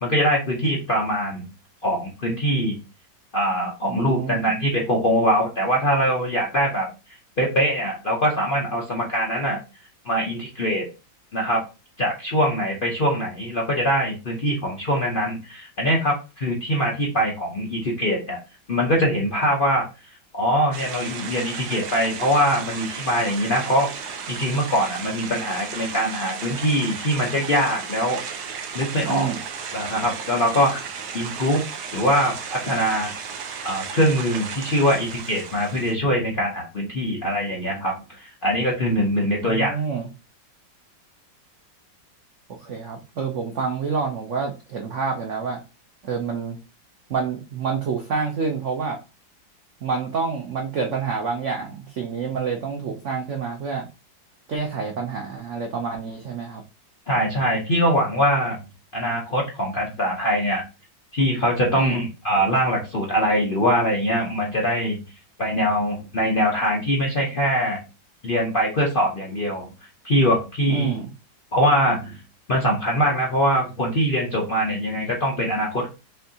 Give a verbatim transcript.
มันก็จะได้พื้นที่ประมาณของพื้นที่อ่าของรูปต่างๆที่เป็นโค้งๆเว้าแต่ว่าถ้าเราอยากได้แบบเป๊ะๆเนี่ยเราก็สามารถเอาสมการนั้นน่ะมาอินทิเกรตนะครับจากช่วงไหนไปช่วงไหนเราก็จะได้พื้นที่ของช่วงนั้นๆอันนี้ครับคือที่มาที่ไปของอินทิเกรตเนี่ยมันก็จะเห็นภาพว่าอ๋อเนี่ยเราเรียนอินทิเกรตไปเพราะว่ามันมีที่มาอย่างนี้นะเพราะจริงๆเมื่อก่อนอ่ะมันมีปัญหาในการหาพื้นที่ที่มันยากๆแล้วนึกไม่ออกนะครับแล้วเราก็อินพรูฟหรือว่าพัฒนาเครื่องมือที่ชื่อว่าอินทิเกรตมาเพื่อจะช่วยในการหาพื้นที่อะไรอย่างเงี้ยครับอันนี้ก็คือหนึ่งหนึ่งในตัวอย่างโอเคครับเออผมฟังพี่รอนผมก็เห็นภาพเลยนะว่าเออมันมันมันถูกสร้างขึ้นเพราะว่ามันต้องมันเกิดปัญหาบางอย่างสิ่งนี้มันเลยต้องถูกสร้างขึ้นมาเพื่อแก้ไขปัญหาอะไรประมาณนี้ใช่ไหมครับใช่ใช่พี่ก็หวังว่าอนาคตของการศึกษาไทยเนี่ยที่เขาจะต้องอ่าร่างหลักสูตรอะไรหรือว่าอะไรเงี้ยมันจะได้ไปแนวในแนวทางที่ไม่ใช่แค่เรียนไปเพื่อสอบอย่างเดียวพี่พี่เพราะว่ามันสำคัญมากนะเพราะว่าคนที่เรียนจบมาเนี่ยยังไงก็ต้องเป็นอนาคต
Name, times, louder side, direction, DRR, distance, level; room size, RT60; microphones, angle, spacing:
voice 1, 0.0-1.5 1.8-2.8 3.3-6.9 7.4-9.6 10.0-10.9 11.3-11.6 12.0-18.4 18.7-19.9 20.3-28.2 28.7-29.3 29.7-30.8 31.1-31.6 31.9-33.1 33.6-39.8 57.1-58.7 58.9-60.6 61.1-65.0 65.4-67.8 68.2-69.7 70.0-70.9 71.5-72.2 72.5-75.9, equal, 55° left, -3 dB, 0.5 m, -23 dB
voice 2, 3.9-4.4 29.0-29.4 39.4-40.1 42.6-45.6 46.0-46.6 47.1-49.0 49.8-53.9 54.5-56.6 61.7-62.0 70.7-71.1, right 5 dB, 85° right, 2 dB, 0.6 m, -27 dB
sound 1, 20.7-35.9, right 6 dB, 65° right, 1.1 m, -34 dB
5.6 x 2.7 x 2.7 m, 0.30 s
omnidirectional pair, 2.1 m